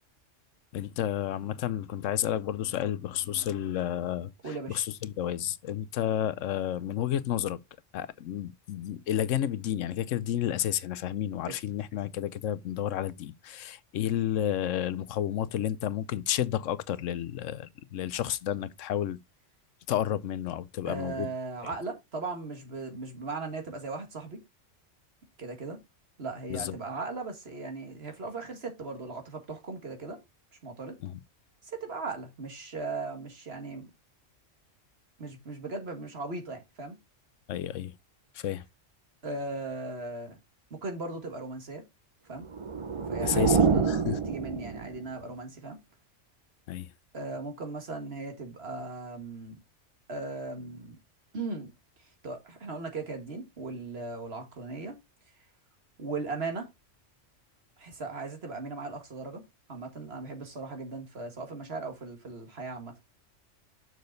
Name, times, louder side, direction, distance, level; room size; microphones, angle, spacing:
voice 1, 0.7-4.3 4.7-7.6 7.9-19.2 19.9-21.3 26.5-26.8 31.0-31.2 37.5-37.9 38.4-38.6 43.2-44.2 46.7-46.9, left 11 dB, 80° left, 1.0 m, -31 dB
voice 2, 4.4-4.8 11.4-11.6 20.9-24.4 25.4-25.8 26.2-30.2 30.6-31.0 31.6-33.9 35.2-37.0 39.2-40.4 40.7-41.8 42.2-42.4 43.1-45.8 47.1-49.6 50.1-51.0 51.3-51.7 52.2-55.0 56.0-56.7 57.8-59.4 59.7-62.9, right 3 dB, 55° right, 2.0 m, -38 dB
sound 1, 42.4-45.1, right 5 dB, 35° right, 0.5 m, -27 dB
6.8 x 6.3 x 3.9 m
omnidirectional pair, 1.3 m